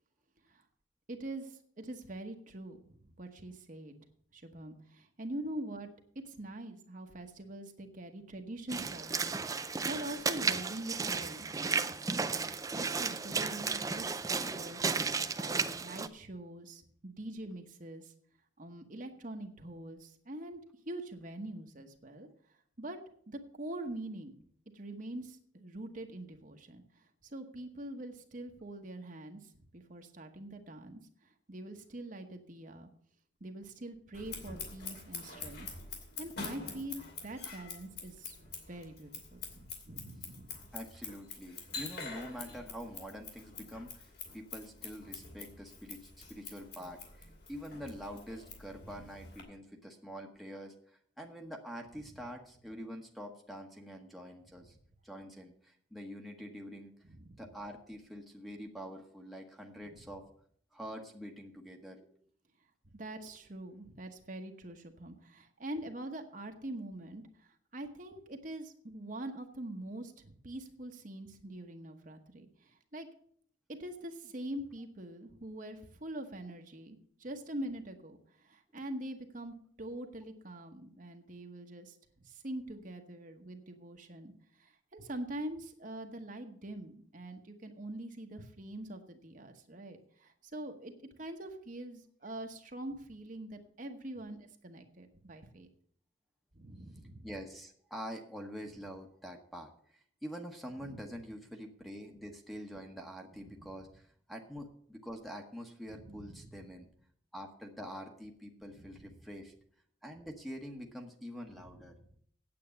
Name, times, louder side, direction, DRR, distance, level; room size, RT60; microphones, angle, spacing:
voice 1, 1.1-4.0 4.3-5.9 6.1-18.1 18.6-20.6 20.9-22.3 22.8-23.0 23.3-24.4 24.7-32.9 33.4-35.7 36.2-40.5 57.1-57.4 59.9-60.0 62.8-73.1 73.7-90.9 91.2-95.7 96.5-97.3 100.8-101.1 103.5-103.7 106.0-106.6 108.7-109.1 111.5-111.9, right 1 dB, 40° right, 4 dB, 1.1 m, -44 dB
Walk footsteps / Splash splatter, 8.7-16.1, right 4 dB, 15° right, 0.4 m, -34 dB
Scissors, 34.1-49.4, left 4 dB, 55° left, 2.6 m, -46 dB
voice 2, 40.7-50.7 51.2-54.8 55.0-56.9 57.4-60.2 60.7-62.1 97.2-106.9 107.3-109.5 110.0-111.9, equal, ahead, 0 dB, 1.0 m, -46 dB
8.7 x 8.3 x 6.9 m, 0.63 s
head